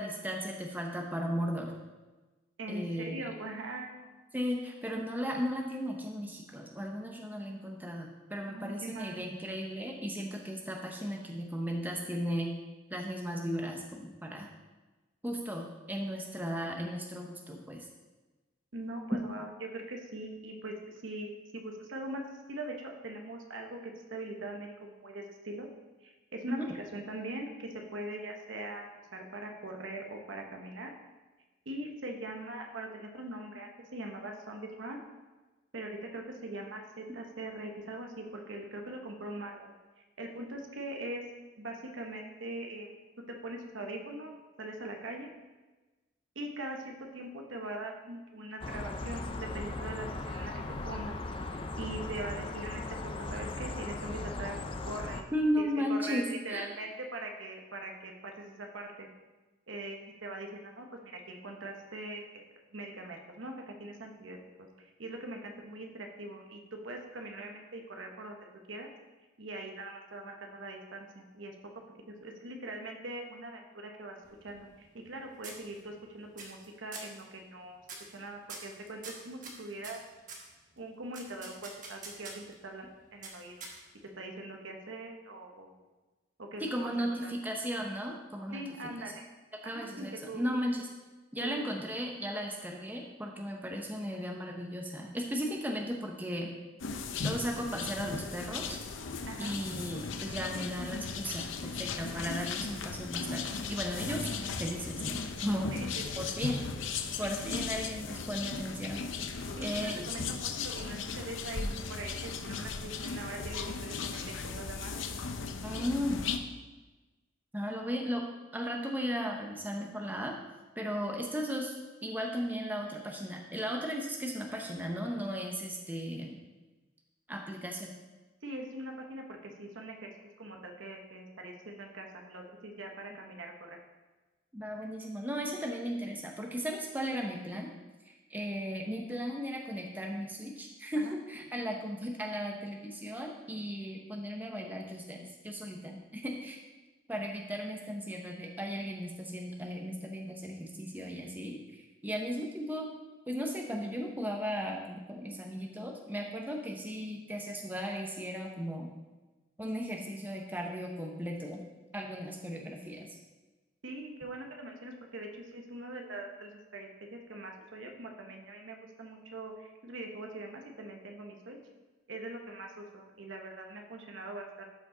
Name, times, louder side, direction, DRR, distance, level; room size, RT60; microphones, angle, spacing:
voice 1, 0.0-1.7 2.7-3.2 4.3-12.5 12.9-14.5 15.2-17.9 19.1-19.2 26.5-26.7 55.3-56.7 86.6-88.9 89.6-90.9 91.3-96.5 97.2-98.8 99.4-104.3 104.6-105.7 106.2-106.6 107.2-109.1 109.6-110.1 115.6-116.2 117.5-118.2 118.5-120.4 120.8-121.7 122.0-126.4 127.3-127.9 134.5-137.7 138.0-146.6 147.1-152.9 153.3-158.9 159.6-161.7 161.9-163.2, equal, 10° right, 1 dB, 0.8 m, -36 dB
voice 2, 2.6-4.2 8.5-9.2 18.7-25.7 26.0-30.9 31.6-35.0 35.7-39.7 40.2-41.3 41.6-42.9 43.3-44.3 44.6-45.3 46.3-50.5 50.9-51.1 51.8-54.6 54.8-55.3 55.9-59.1 59.7-63.5 63.8-68.4 68.7-68.9 69.4-74.2 74.4-77.8 78.1-80.0 80.8-83.6 84.1-85.8 86.4-86.9 87.2-87.3 88.5-89.2 89.6-90.5 91.4-91.6 99.3-99.6 105.7-106.2 109.6-115.1 128.4-130.0 130.4-133.8 140.9-141.1 163.8-171.6 172.1-174.6, right 2 dB, 80° right, 3 dB, 1.1 m, -42 dB
sound 1, 48.6-55.2, left 2 dB, 25° left, 0.4 m, -38 dB
sound 2, 74.2-75.1 75.4-76.0 76.4-76.7 76.9-77.2 77.8-78.2 78.5-80.5 81.1-82.5 83.2-84.1, right 3 dB, 40° right, 1.2 m, -45 dB
sound 3, 96.8-116.4, left 5 dB, 80° left, 0.6 m, -37 dB
12.5 x 4.9 x 3.9 m, 1.2 s
head